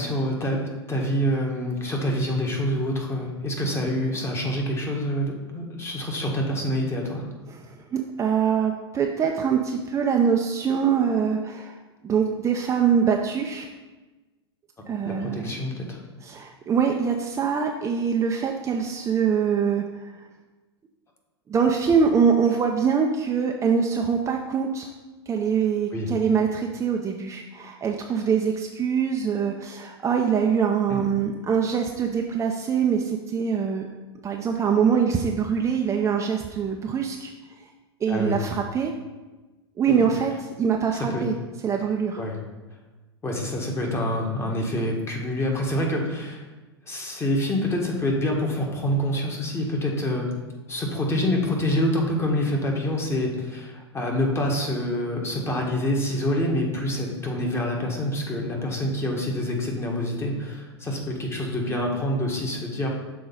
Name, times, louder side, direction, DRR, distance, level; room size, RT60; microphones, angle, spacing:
voice 1, 0.0-7.2 15.0-16.0 25.9-26.1 30.9-31.1 38.1-38.4 39.9-40.1 40.9-41.3 42.2-42.4 43.2-46.5 46.9-50.3 50.7-62.9, left 1 dB, 20° left, 0 dB, 1.5 m, -26 dB
voice 2, 7.5-11.8 12.0-13.7 14.9-15.5 16.2-20.3 21.5-24.9 25.3-33.9 34.2-37.3 38.0-38.9 39.8-40.3 40.6-41.3 41.6-42.2, right 6 dB, 20° right, 2 dB, 0.5 m, -24 dB
6.4 x 3.9 x 5.4 m, 1.2 s
hypercardioid pair, 100°, 14 cm